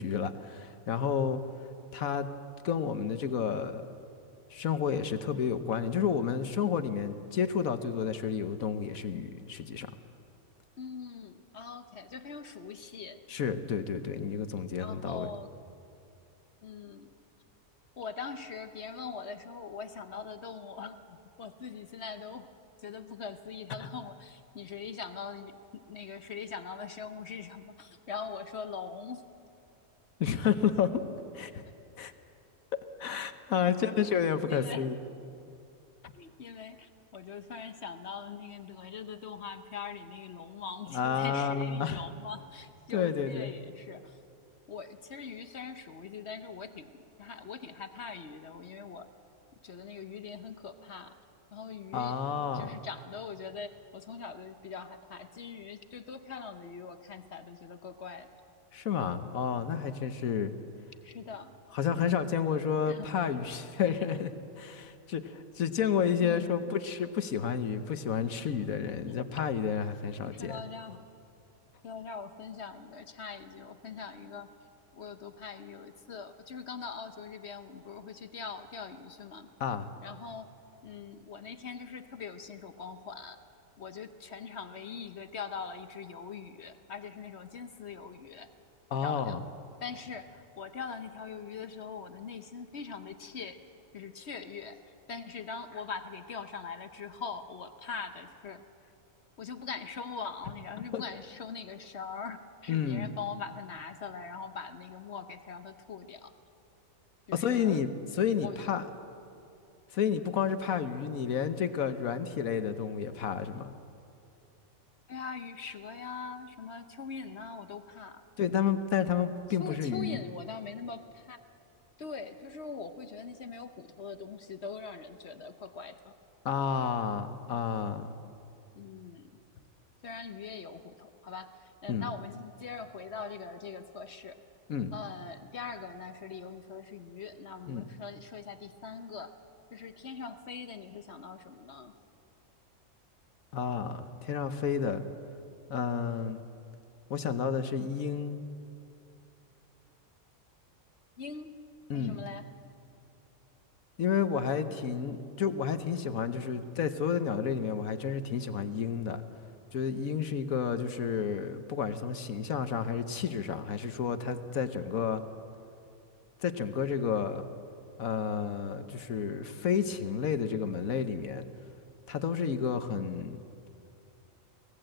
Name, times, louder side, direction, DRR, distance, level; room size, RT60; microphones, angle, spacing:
voice 1, 0.0-1.4 1.9-2.3 2.6-4.0 4.5-9.9 13.3-15.3 23.8-23.9 30.2-31.0 31.3-31.6 32.0-32.1 33.0-35.0 40.9-42.0 42.9-43.5 51.9-52.8 58.7-60.5 61.7-70.6 79.6-79.9 88.9-89.4 100.9-101.0 102.7-103.1 107.3-108.8 109.9-113.7 118.4-120.2 126.4-128.1 131.9-132.1 134.7-134.9 137.7-137.8 143.5-145.0 145.7-146.4 147.1-148.4 151.9-152.2 154.0-159.2 159.7-165.2 166.4-167.5 168.0-171.4 172.1-173.4, left 7 dB, 75° left, 10 dB, 1.3 m, -31 dB
voice 2, 10.8-13.2 14.7-15.5 16.6-17.1 18.0-22.5 22.8-29.2 33.8-34.0 34.4-34.9 36.1-44.2 44.7-49.1 49.6-51.2 51.5-52.2 52.5-58.3 61.0-61.6 62.9-63.1 66.2-66.6 70.2-71.0 71.8-74.5 74.9-79.5 80.0-80.5 80.8-83.4 83.8-88.5 89.0-89.4 89.8-93.6 93.9-98.6 99.4-106.3 107.3-107.8 108.4-108.7 115.1-118.2 119.6-121.4 122.0-126.1 128.7-129.3 130.0-134.4 134.9-139.4 139.7-141.9 151.2-151.5 151.9-152.5, left 6 dB, 55° left, 9 dB, 1.0 m, -42 dB
24.0 x 18.0 x 7.8 m, 2.6 s
omnidirectional pair, 1.5 m